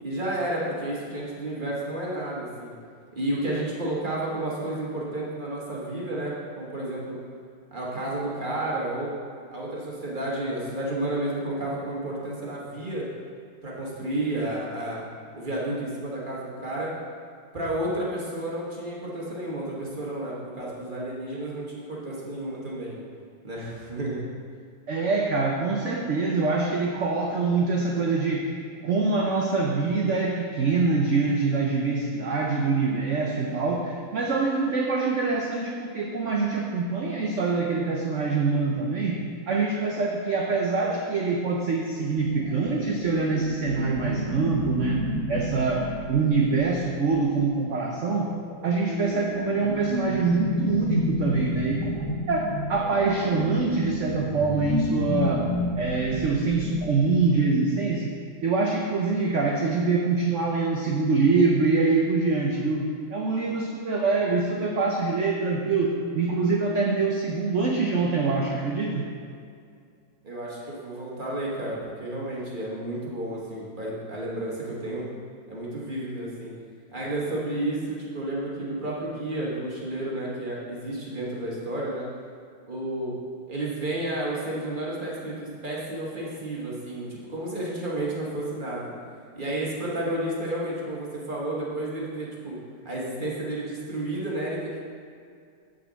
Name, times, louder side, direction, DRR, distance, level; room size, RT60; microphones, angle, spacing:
voice 1, 0.0-2.7 3.1-7.1 7.7-9.1 9.5-13.1 13.6-15.0 15.3-16.9 17.5-23.0 23.4-24.2 70.2-75.0 75.5-76.5 76.9-82.1 82.7-83.2 83.5-88.9 89.3-92.6 92.8-94.8, right 1 dB, 30° right, -5 dB, 1.2 m, -31 dB
voice 2, 24.9-28.5 28.8-48.3 48.6-55.5 55.8-58.1 58.4-69.0, right 4 dB, 85° right, 0 dB, 0.6 m, -25 dB
sound 1, 42.1-47.3 48.2-57.5, left 1 dB, 30° left, 0.5 m, -32 dB
7.9 x 6.6 x 4.0 m, 2.3 s
omnidirectional pair, 2.1 m